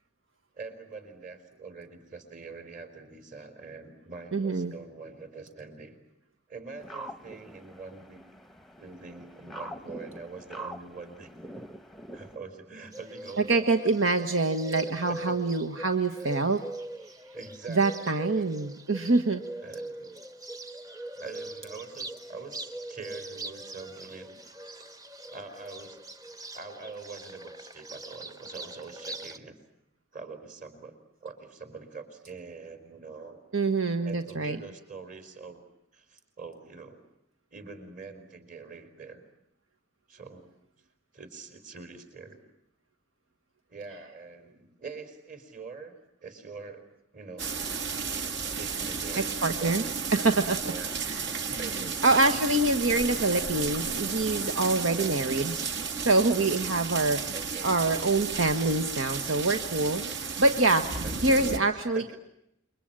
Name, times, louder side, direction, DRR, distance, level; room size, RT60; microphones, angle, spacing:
voice 1, 0.5-6.0 6.5-8.2 8.8-11.3 12.1-13.9 14.8-15.4 16.1-16.3 17.3-18.5 19.6-20.2 21.1-24.4 25.3-26.0 26.5-29.6 30.1-33.4 34.0-35.6 35.9-37.0 37.5-39.2 40.1-40.5 41.1-42.4 43.7-46.8 47.1-47.5 48.5-50.0 50.7-51.0 51.4-52.0 55.0-55.3 57.3-57.7 61.0-61.4 61.7-62.2, right 4 dB, 40° right, 8 dB, 4.3 m, -44 dB
voice 2, 4.3-4.7 13.5-16.6 17.7-19.4 33.5-34.6 49.2-49.8 50.1-50.7 51.1-51.6 52.0-57.3 57.6-62.2, right 2 dB, 75° right, 7 dB, 1.4 m, -26 dB
sound 1, 6.8-12.4, right 1 dB, ahead, 1.0 m, -44 dB
Bird, 12.9-29.4, right 1 dB, 20° right, 1.1 m, -42 dB
sound 2, 47.4-61.6, right 5 dB, 60° right, 2.1 m, -33 dB
28.5 x 23.0 x 8.9 m, 0.80 s
head